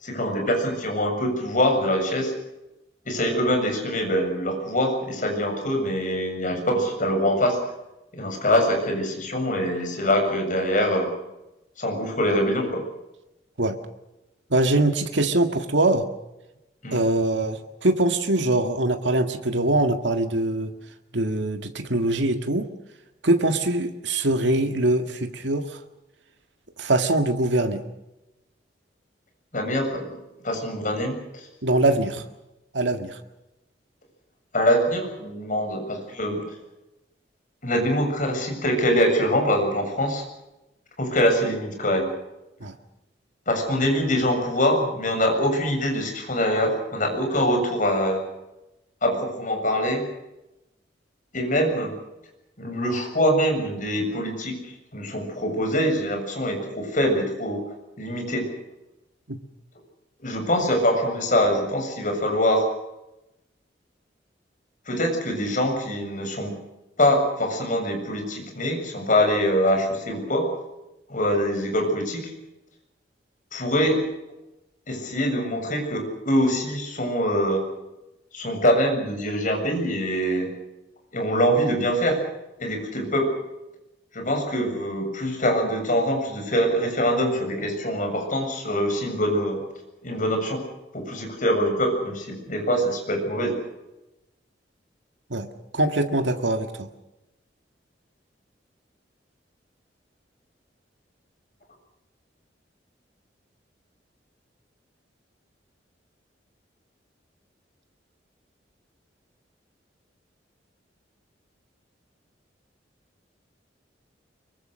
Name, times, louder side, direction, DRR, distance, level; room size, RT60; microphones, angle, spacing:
voice 1, 0.0-2.3 3.1-7.6 8.1-11.1 11.8-12.8 16.8-17.0 29.5-30.2 30.4-31.5 34.5-36.4 37.6-40.2 41.0-42.1 43.5-48.2 49.0-50.0 51.3-52.0 52.6-57.7 58.0-58.5 60.2-62.7 64.9-66.6 67.0-70.5 71.1-72.3 73.5-74.0 74.9-77.6 78.3-80.5 81.1-82.2 82.6-83.3 84.1-89.6 90.0-90.6 90.9-93.6, equal, 45° left, 4 dB, 7.3 m, -24 dB
voice 2, 14.5-16.1 16.9-20.7 21.1-22.7 23.2-25.8 26.8-27.8 31.6-32.2 32.7-33.2 42.6-42.8 59.3-59.4 95.3-95.5 95.7-96.9, right 2 dB, 90° right, 6 dB, 1.9 m, -23 dB
24.5 x 23.5 x 6.5 m, 0.94 s
head